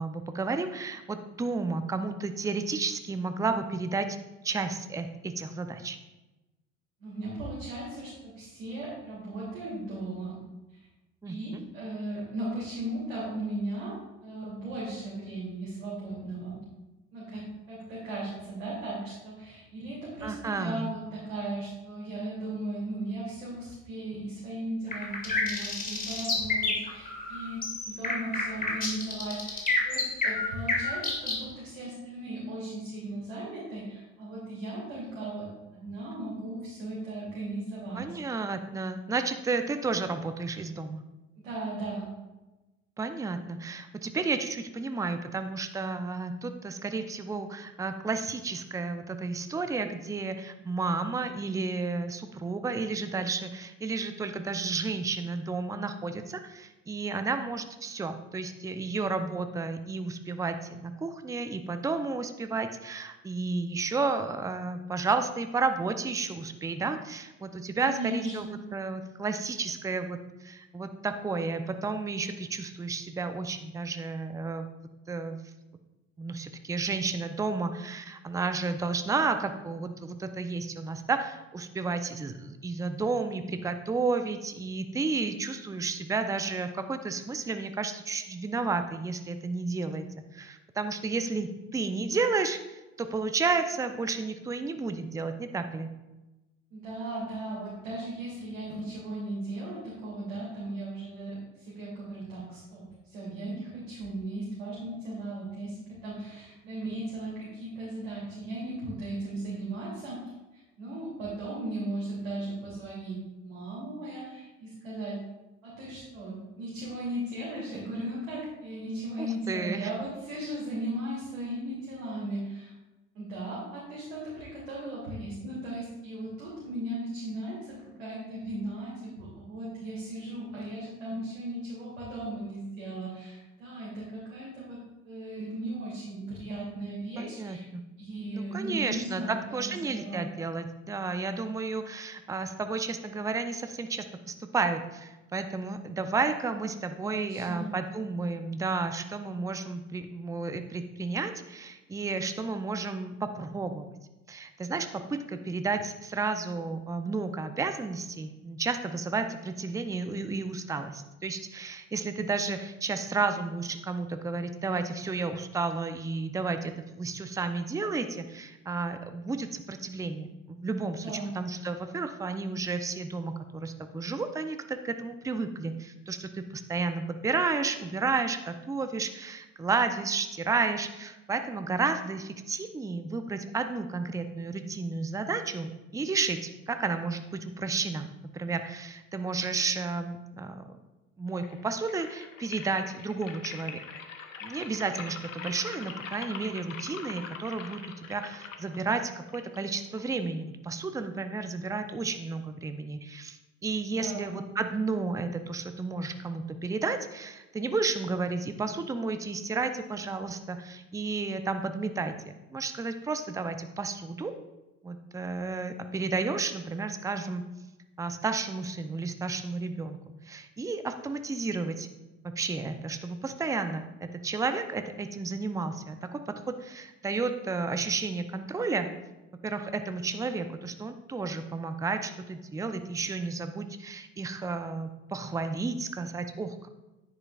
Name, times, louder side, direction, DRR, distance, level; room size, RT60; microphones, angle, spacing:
voice 1, 0.0-4.2 4.4-6.0 11.2-11.4 20.2-20.8 38.0-41.0 43.0-68.5 68.7-74.7 75.1-75.5 76.2-90.1 90.3-95.9 119.2-119.9 137.2-137.8 138.3-153.9 154.3-171.1 171.3-188.1 188.3-190.8 191.2-193.8 194.4-212.1 212.5-214.3 214.8-217.4 218.0-220.0 220.2-221.9 222.2-228.9 229.4-236.7, right 4 dB, 10° right, 9 dB, 0.6 m, -32 dB
voice 2, 7.0-10.4 10.7-10.8 11.2-16.6 17.1-38.2 41.4-42.1 67.8-68.6 96.7-115.2 115.6-122.7 123.1-137.7 138.0-139.4 140.0-140.2 147.0-147.7 170.9-171.3 203.9-204.4, right 1 dB, 70° right, -6 dB, 2.9 m, -37 dB
sound 1, 24.9-31.4, left 3 dB, 20° left, 2.4 m, -29 dB
sound 2, 191.3-200.3, left 7 dB, 80° left, 0.9 m, -43 dB
9.8 x 9.6 x 2.4 m, 1.1 s
figure-of-eight pair, 65°, 38 cm